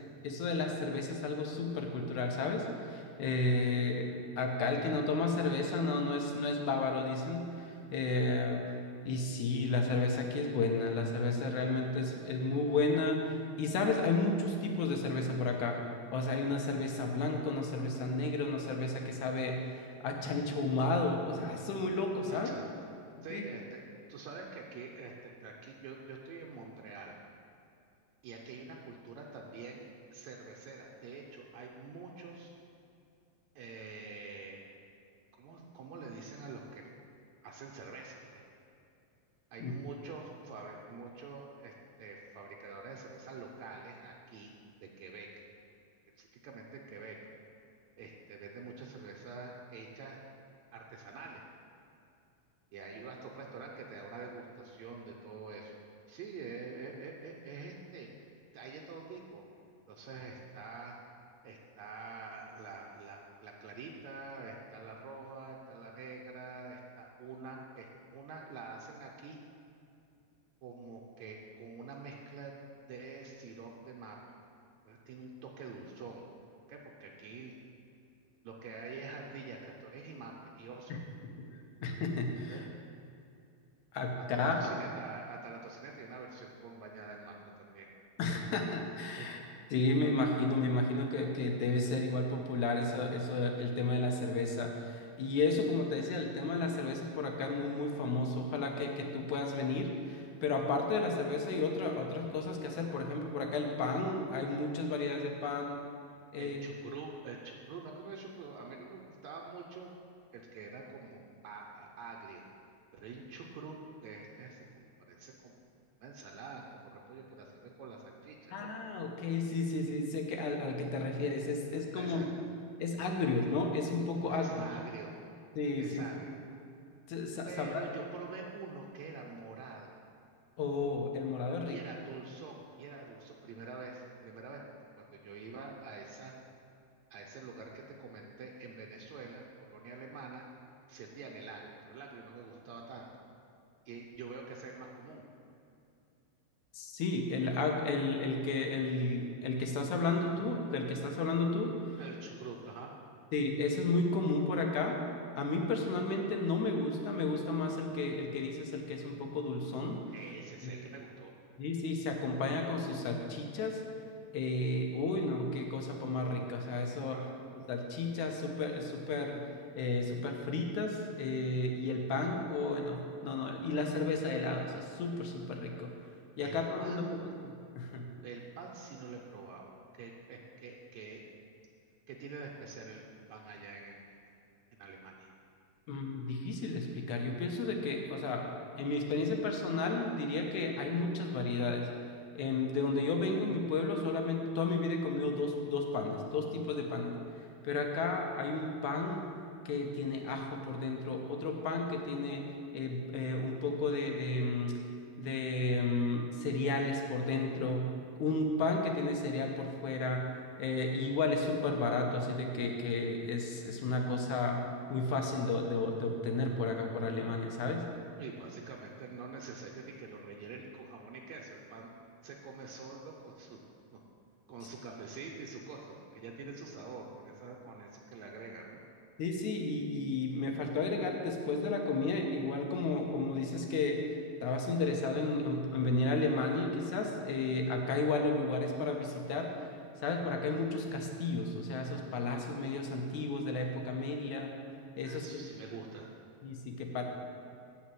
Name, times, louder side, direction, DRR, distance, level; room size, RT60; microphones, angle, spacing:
voice 1, 0.2-8.7 9.1-15.8 16.1-22.5 23.2-23.4 39.6-39.7 80.9-81.0 81.8-82.6 83.9-84.7 88.2-89.4 89.7-105.8 106.3-106.7 118.5-122.3 122.8-124.7 125.6-126.0 127.1-127.8 130.6-131.8 146.7-151.7 153.3-155.0 155.4-160.0 160.6-160.9 161.6-163.8 164.3-167.2 167.7-169.4 169.8-175.9 176.4-177.2 177.8-178.1 185.9-188.5 188.8-191.9 192.4-197.1 197.6-199.3 199.7-202.4 202.7-204.7 205.2-207.9 208.2-210.3 210.6-214.6 214.9-217.9 229.2-234.0 234.4-239.5 240.0-244.5 245.0-245.5 246.4-247.0, left 3 dB, 85° left, 3 dB, 2.5 m, -33 dB
voice 2, 22.3-22.7 23.2-27.2 28.2-29.8 30.1-32.6 33.6-34.6 35.4-36.9 37.4-38.4 39.5-41.7 42.0-44.5 44.8-45.3 46.2-47.2 48.0-50.2 50.7-51.4 52.7-55.7 56.1-58.1 58.5-59.4 59.9-61.0 61.4-69.4 70.6-72.6 72.9-74.2 74.9-76.3 76.7-77.5 78.4-81.0 82.5-82.6 84.2-87.9 89.1-89.3 105.4-105.5 106.4-109.9 110.3-112.4 112.9-115.6 116.0-118.7 121.9-122.3 124.3-125.1 125.8-126.3 127.5-129.9 131.6-134.6 135.0-136.3 137.1-140.5 140.9-143.1 143.9-145.2 152.0-152.9 160.1-161.3 167.1-167.3 176.4-177.3 178.2-181.2 182.1-184.2 184.7-185.3 218.2-221.9 222.2-223.6 224.5-228.8 245.0-246.1, right 4 dB, 80° right, -1 dB, 2.1 m, -46 dB
8.2 x 7.3 x 7.7 m, 2.5 s
omnidirectional pair, 3.3 m